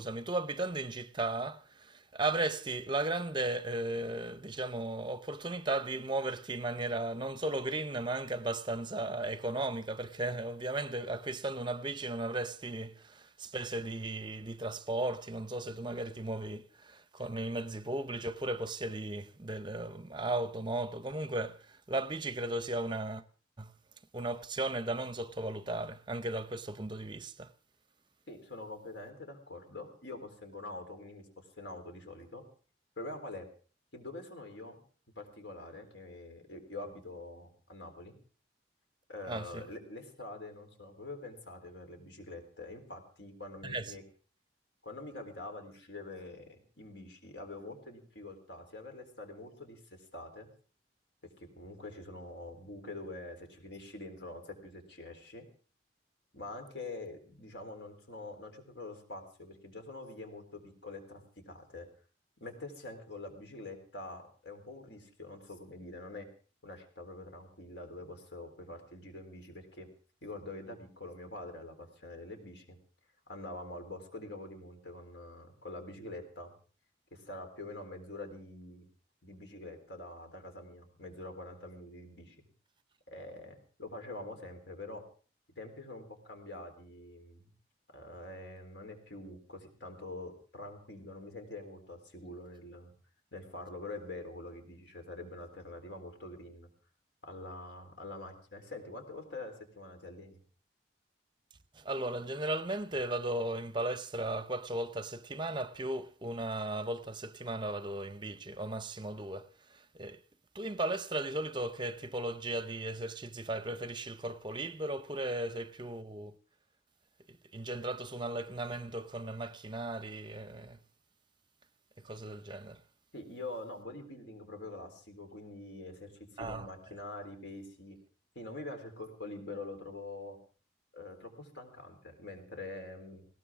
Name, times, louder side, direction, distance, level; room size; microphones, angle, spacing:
voice 1, 0.0-23.2 23.6-23.7 24.1-27.5 39.3-39.6 43.6-43.9 101.8-110.2 110.5-116.4 117.5-120.8 122.0-122.8 126.4-126.7, right 2 dB, 25° right, 0.6 m, -36 dB
voice 2, 28.3-32.4 33.0-33.5 33.9-34.8 35.2-38.1 39.1-44.0 44.8-50.5 51.4-55.4 56.3-61.9 62.4-66.3 66.6-69.9 70.2-72.8 73.3-76.6 77.1-78.9 79.2-82.4 83.1-85.0 85.6-87.5 87.9-92.9 93.3-96.7 97.2-100.4 123.1-128.0 128.4-130.4 130.9-133.2, left 2 dB, 75° left, 3.8 m, -45 dB
20.0 x 17.5 x 3.6 m
head